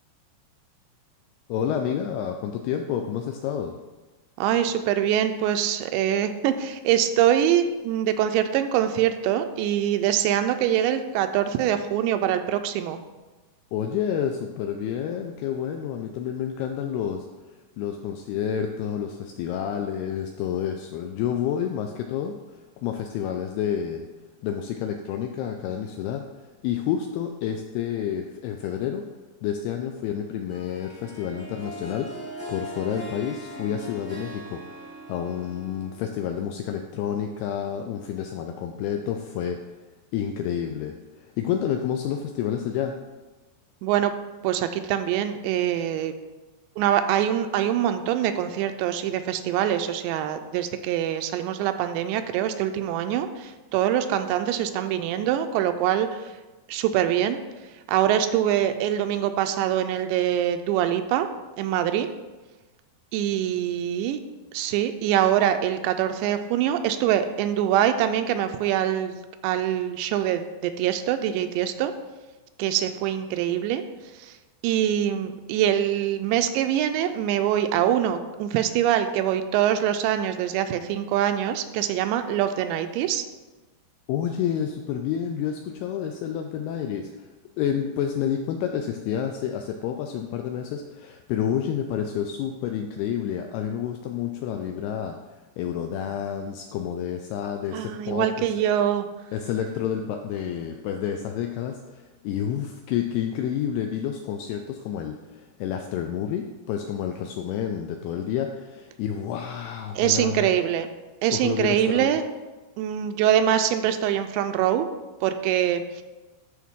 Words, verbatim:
Hola amiga, ¿cuánto tiempo? ¿Cómo has estado? Ay, súper bien. Pues eh, estoy de concierto en concierto y deseando que llegue el catorce de junio para el próximo. Oye, súper bien, qué bueno. A mí también me encantan los, los conciertos, los festivales, todo eso. Yo voy más que todo como a festivales de, de música electrónica acá en mi ciudad. Y justo este, en febrero de este año fui a mi primer festival internacional por fuera del país. Fui a Ciudad de México a un festival de música electrónica, un fin de semana completo. Fue increíble. Y cuéntame, ¿cómo son los festivales allá? Bueno, pues aquí también eh, una- hay un, hay un montón de conciertos y de festivales. O sea, desde que salimos de la pandemia, creo, este último año, todos los cantantes están viniendo, con lo cual, súper bien. Ahora estuve el domingo pasado en el de Dua Lipa, en Madrid. Y sí, y ahora el catorce de junio estuve en Dubái también, que me fui al, al show de, de Tiesto, D J Tiesto, que se fue increíble. Y, y el mes que viene me voy a uno, un festival que voy todos los años desde hace cinco años, que se llama Love the nineties. Oye, súper bien, yo he escuchado de ese Love the nineties. Eh, pues me di cuenta que existía hace, hace poco, hace un par de meses, pero oye, me pareció súper increíble. A mí me gusta mucho la vibra Eurodance, como de esa, de ese Ah, igual pop, que es- yo. ese electro del, pa- de, pues, de esas décadas. Y uff, qué, qué increíble. Vi los conciertos como el, el after movie, pues como el resumen de todo el día. Y wow, Es ojalá, increíble, es ojalá hubiera estado. increíble. Mm, Yo además siempre estoy en front row porque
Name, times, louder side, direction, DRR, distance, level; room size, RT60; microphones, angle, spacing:
voice 1, 1.5-3.8 13.7-17.3 17.8-24.1 24.4-29.1 29.4-39.6 40.1-43.0 84.1-87.3 87.6-95.2 95.6-98.5 99.3-110.5 111.3-112.1, left 9 dB, 85° left, 4 dB, 2.3 m, -29 dB
voice 2, 4.4-13.0 43.8-44.1 44.4-46.1 46.8-56.3 56.7-57.4 57.9-61.3 61.6-62.1 63.1-64.2 64.5-71.9 72.6-73.8 74.2-74.3 74.6-83.2 97.7-99.1 110.0-110.9 111.2-112.2 112.8-114.9 115.2-116.0, right 10 dB, 85° right, 8 dB, 2.8 m, -24 dB
Harp, 30.5-36.3, right 1 dB, 30° left, 0.8 m, -40 dB
12.5 x 4.7 x 3.6 m, 1.2 s
omnidirectional pair, 5.0 m